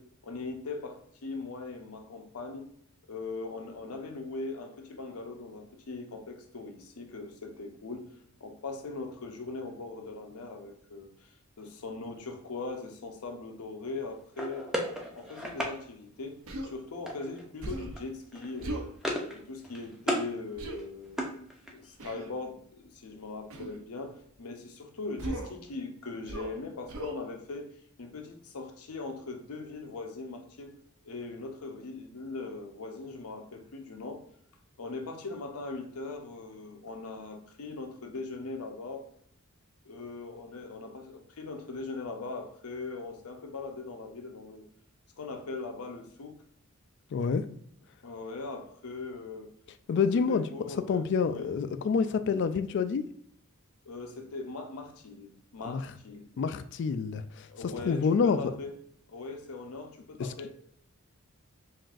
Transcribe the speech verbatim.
On était parti, moi et ma compagne, euh, on, on avait loué un petit bungalow dans un petit complexe touristique, euh, c'était cool. On passait notre journée au bord de la mer avec euh, son eau turquoise et son sable doré. Après, on faisait des activités, surtout on faisait plutôt du jet ski, et tout ce qui était euh, skyboard, si je me rappelle bien. Mais c'est surtout le jet ski qui, que j'ai aimé parce qu'on avait fait une petite sortie entre deux villes voisines, Martil et une autre ville voisine, je ne me rappelle plus du nom. On est parti le matin à huit heures, euh, on a pris notre déjeuner là-bas. Euh, on, est, on a pris notre déjeuner là-bas, après on s'est un peu baladé dans la ville, dans le, ce qu'on appelle là-bas le souk. Ouais. Ouais, après... Euh, bah, dis-moi, dis-moi, ça tombe bien. Ouais. Euh, comment il s'appelle la ville, tu as dit? Euh, C'était Ma Martil. Mar Martil. Martil. Ça se Ouais, trouve au tu peux nord. taper. Ouais, c'est au nord, tu peux Est-ce que... taper.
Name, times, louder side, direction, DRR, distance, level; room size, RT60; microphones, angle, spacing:
voice 1, 0.0-2.7 3.1-14.7 15.1-18.9 19.3-21.3 21.7-34.2 34.8-39.1 39.8-44.7 45.2-46.4 48.0-49.5 50.3-51.5 53.8-56.2 57.5-58.7 59.1-60.5, left 3 dB, 90° left, 4 dB, 0.7 m, -40 dB
sound 1, 14.3-15.8 17.1-17.5 17.7-18.0 18.3-19.4 19.6-20.3 20.7-21.9, equal, ahead, 0.5 m, -35 dB
Human voice, 16.5-16.7 17.6-18.0 18.6-18.9 20.6-20.8 22.0-22.3 23.5-23.8 25.2-25.6 26.3-26.6 26.9-27.2, right 2 dB, 70° right, 0.7 m, -37 dB
voice 2, 47.1-47.5 49.9-50.5 50.9-53.1 55.6-55.8 56.4-58.4 60.2-60.3, left 5 dB, 55° left, 11 dB, 0.3 m, -28 dB
5.7 x 2.6 x 2.5 m, 0.64 s
head